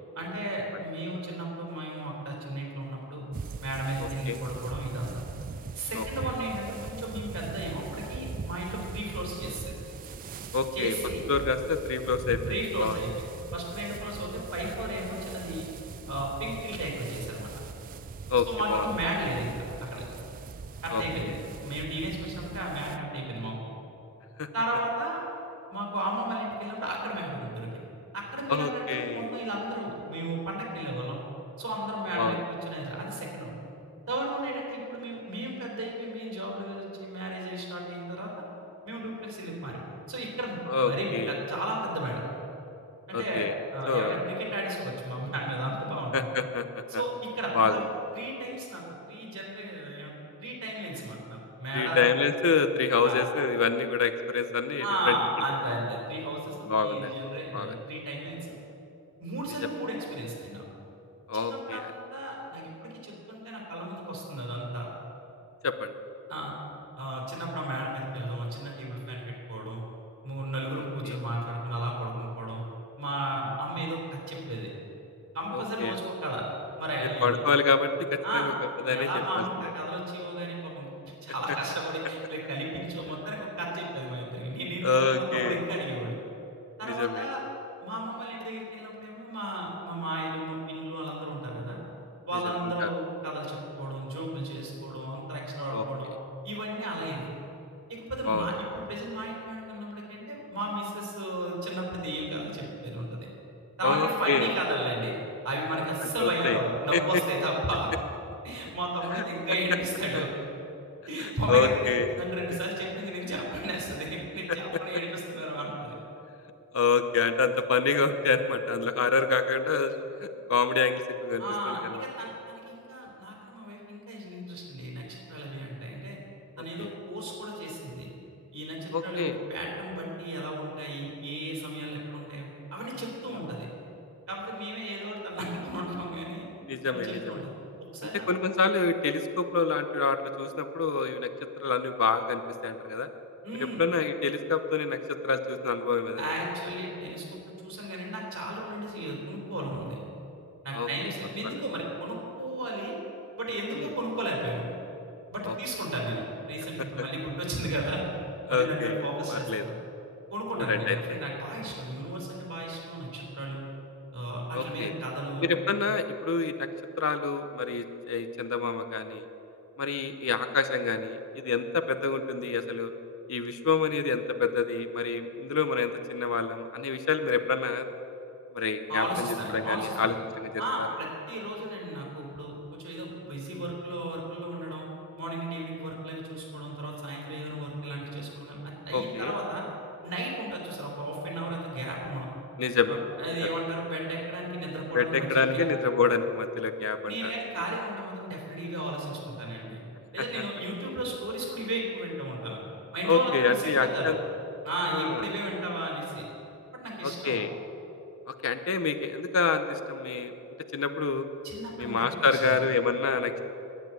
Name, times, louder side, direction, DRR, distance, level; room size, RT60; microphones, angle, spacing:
voice 1, 0.2-3.2 3.6-5.1 5.8-9.7 10.7-11.2 12.5-13.1 13.5-15.6 16.1-17.5 18.5-20.1 20.8-21.4 21.6-23.6 24.5-25.2 25.7-27.9 28.1-31.2 31.6-33.6 34.1-38.3 38.8-39.8 40.1-42.2 43.1-43.5 43.7-46.2 46.9-47.8 48.1-50.1 50.4-52.0 53.0-53.2 54.8-58.6 59.2-60.6 61.3-64.9 66.3-66.5 67.0-69.8 70.2-72.6 73.0-74.7 75.3-76.4 76.8-77.4 78.2-78.5 78.9-80.9 81.2-86.1 86.8-87.4 87.8-91.8 92.3-96.1 96.4-97.3 97.9-103.3 103.8-105.1 105.4-107.9 108.4-110.3 111.1-116.0 121.4-126.2 126.6-128.1 128.5-132.5 132.7-133.7 134.3-136.5 136.9-137.5 137.9-138.3 143.4-143.8 146.2-147.2 147.6-150.0 150.6-153.0 153.4-154.6 155.3-158.0 158.5-159.7 160.3-163.6 164.1-165.5 178.9-180.1 180.6-184.9 185.2-189.7 190.0-192.3 192.9-195.7 197.0-199.8 200.1-202.6 202.9-204.1 204.6-206.3 206.7-207.4 211.4-212.6, right 1 dB, 75° right, -1 dB, 3.5 m, -34 dB
sound 1, 3.3-23.0, right 5 dB, 40° right, 0.3 m, -41 dB
voice 2, 5.9-6.3 10.5-10.9 11.3-13.0 18.3-18.9 20.9-21.3 24.4-24.5 28.5-29.4 32.1-32.4 40.7-41.4 43.1-43.5 43.9-44.2 46.1-47.0 47.5-47.8 51.7-55.2 56.7-57.1 57.5-57.8 61.3-61.8 65.6-65.9 70.7-71.2 75.5-76.0 77.2-78.5 78.8-79.1 79.3-79.7 84.8-85.6 86.8-87.3 92.4-92.9 95.7-95.8 98.2-98.5 103.8-104.5 106.2-106.6 106.9-107.2 111.2-112.1 112.5-112.6 114.5-114.6 116.7-119.9 120.2-122.0 126.8-126.9 128.9-129.4 133.3-133.4 136.7-137.4 138.1-141.3 141.6-143.1 143.6-146.2 150.7-150.9 151.4-151.6 153.7-153.9 155.5-155.6 157.0-157.1 158.5-159.6 160.6-161.2 164.5-164.9 165.4-166.7 167.0-169.3 169.8-172.9 173.3-177.9 178.5-180.9 188.9-189.3 192.6-193.0 194.9-197.3 203.0-204.2 204.9-205.3 207.0-207.5 208.3-210.3 210.7-211.3 211.8-213.4, left 5 dB, 65° left, 10 dB, 0.7 m, -27 dB
10.5 x 9.1 x 9.4 m, 2.9 s
head